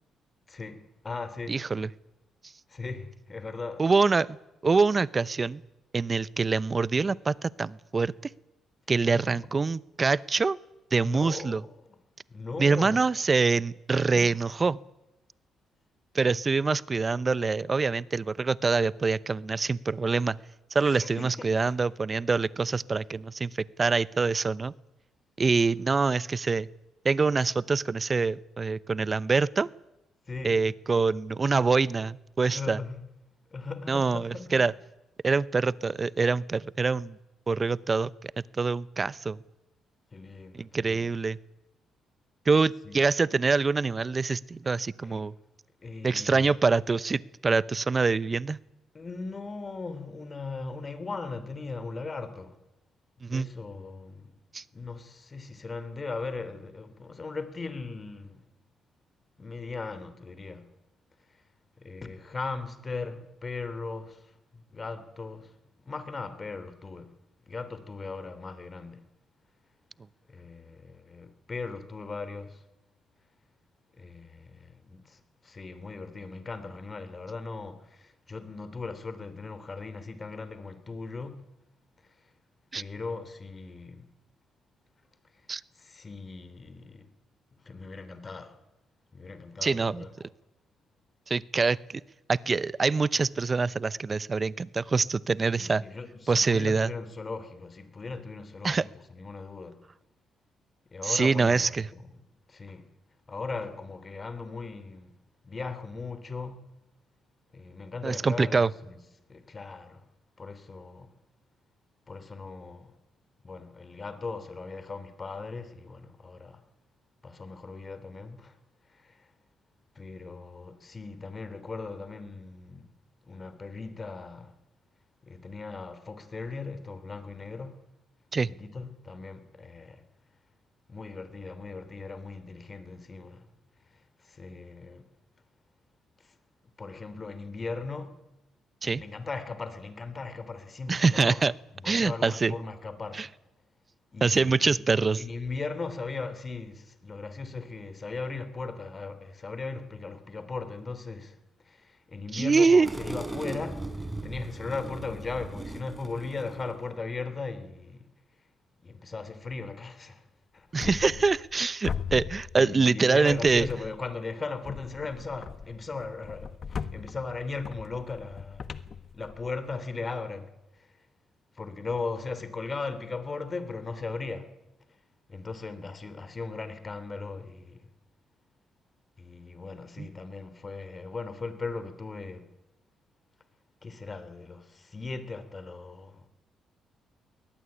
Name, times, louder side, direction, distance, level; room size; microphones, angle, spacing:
voice 1, 0.5-1.6 2.7-3.8 9.1-9.5 11.0-12.0 12.3-13.0 14.1-14.4 20.9-21.5 30.3-30.7 32.5-33.0 33.5-34.7 40.1-41.1 42.8-43.0 45.0-45.2 45.8-46.5 48.9-52.6 53.3-54.4 54.7-58.4 59.4-60.7 61.8-65.5 65.9-67.2 67.5-69.0 70.3-72.6 74.0-81.5 82.0-82.1 82.7-84.1 85.4-85.5 85.8-87.1 87.6-88.6 89.1-90.2 95.5-98.8 99.1-99.9 100.9-102.1 102.5-102.9 103.3-106.7 107.5-109.0 109.3-110.1 110.4-111.1 112.1-113.0 113.4-116.6 117.2-118.6 118.9-119.3 119.9-122.9 123.2-124.5 125.2-127.9 128.4-130.0 130.9-133.5 133.9-135.1 136.2-136.3 136.8-138.3 138.8-141.4 141.7-143.3 144.1-144.8 145.2-151.4 151.6-158.1 158.8-160.3 160.5-160.7 162.6-168.7 169.1-170.9 171.5-174.6 175.3-177.9 179.2-182.5 183.8-186.2, left 4 dB, 30° left, 3.2 m, -38 dB
voice 2, 1.5-1.9 3.8-4.4 4.6-5.6 5.9-8.1 8.9-10.6 10.9-11.6 12.6-14.8 16.1-20.4 20.7-23.5 23.8-24.7 25.4-26.7 27.0-29.7 30.4-32.8 33.9-34.7 35.2-37.2 37.5-38.1 38.5-39.4 40.5-41.4 42.5-45.3 46.0-48.6 53.2-53.5 54.5-54.6 82.7-82.8 85.5-85.6 89.6-90.0 91.3-91.8 92.3-95.8 96.3-96.9 98.6-98.8 101.0-101.9 108.0-108.7 128.3-128.5 138.8-139.0 140.9-141.5 141.8-142.5 143.1-143.3 144.2-145.2 152.3-152.9 160.7-163.7 180.0-180.1, right 4 dB, 30° right, 0.8 m, -25 dB
sound 1, 152.8-156.9, right 2 dB, 15° right, 3.9 m, -38 dB
sound 2, 160.8-161.6 161.8-162.9 163.3-164.1 164.6-169.7, left 6 dB, 50° left, 1.4 m, -39 dB
22.5 x 18.5 x 10.0 m
cardioid pair, 90°, 0 cm